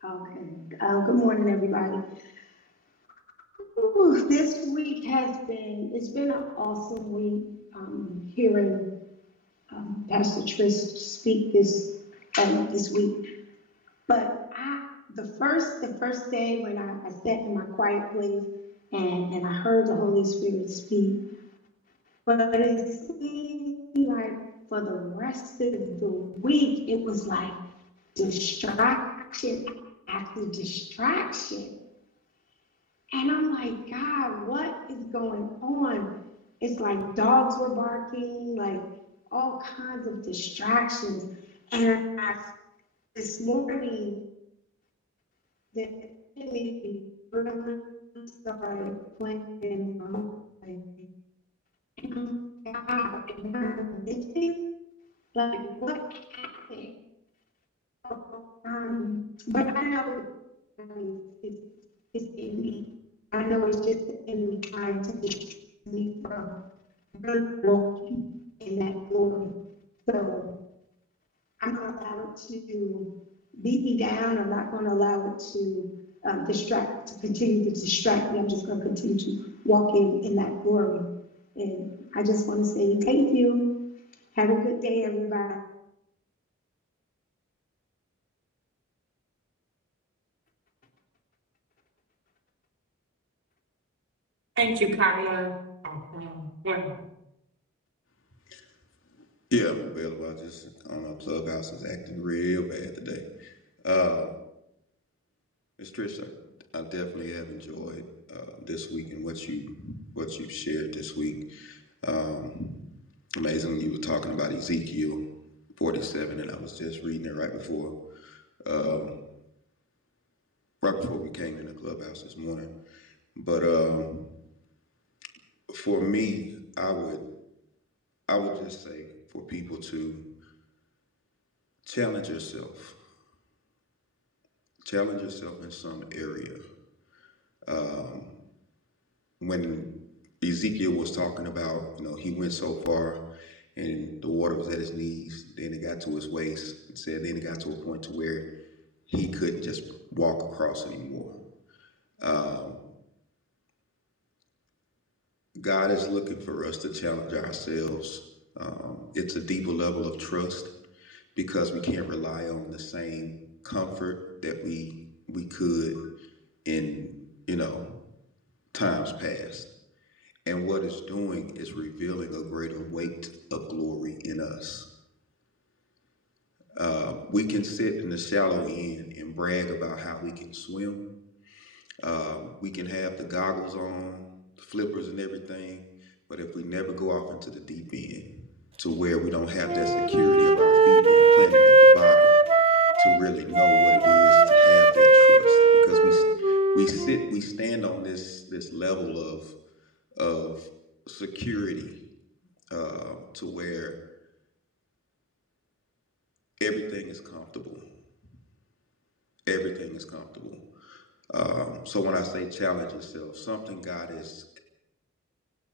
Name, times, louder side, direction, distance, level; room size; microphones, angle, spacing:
voice 1, 0.0-2.0 3.8-8.9 9.7-11.9 12.3-13.3 14.1-18.4 18.9-21.1 22.3-24.4 24.7-27.5 28.2-29.0 29.3-29.6 30.1-31.7 33.1-36.1 36.6-38.8 39.3-41.2 41.7-42.4 43.1-44.2 45.7-45.9 46.4-47.0 47.3-47.8 48.1-50.3 50.6-51.1 52.0-52.3 52.6-54.6 55.3-56.9 58.0-59.2 59.5-60.2 60.8-61.2 61.4-61.5 62.1-62.8 63.3-64.0 64.3-65.4 65.9-66.6 67.2-68.2 68.6-69.5 70.1-70.5 71.6-73.1 73.6-75.8 76.2-79.4 79.6-81.1 81.5-81.9 82.1-83.7 84.4-85.6, left 1 dB, 40° left, 3.2 m, -27 dB
voice 2, 94.6-95.5 95.8-97.0, right 2 dB, 55° right, 4.6 m, -27 dB
voice 3, 99.5-103.5 103.8-104.3 105.8-106.3 106.7-108.0 108.3-112.7 113.3-115.2 115.8-117.9 118.2-118.4 118.7-119.1 120.8-122.7 122.9-124.2 125.7-126.5 126.8-127.2 128.3-129.1 129.5-130.2 131.9-132.9 134.9-136.6 137.7-138.2 139.4-139.8 140.4-148.4 149.1-149.8 150.1-151.3 152.2-152.8 155.5-158.2 158.6-160.6 161.0-163.3 163.6-164.1 164.4-164.9 165.3-166.1 166.7-167.1 167.5-167.8 168.7-169.6 170.5-173.1 173.5-174.9 176.7-181.0 181.5-184.2 184.6-185.8 186.3-188.2 188.8-192.3 192.7-199.5 200.2-200.7 201.1-201.9 202.7-203.9 206.6-207.8 209.5-211.0 211.3-214.6, left 1 dB, 65° left, 3.4 m, -31 dB
Wind instrument woodwind instrument, 189.7-193.2 193.5-197.3, right 3 dB, 25° right, 0.7 m, -17 dB
29.0 x 18.0 x 5.6 m
head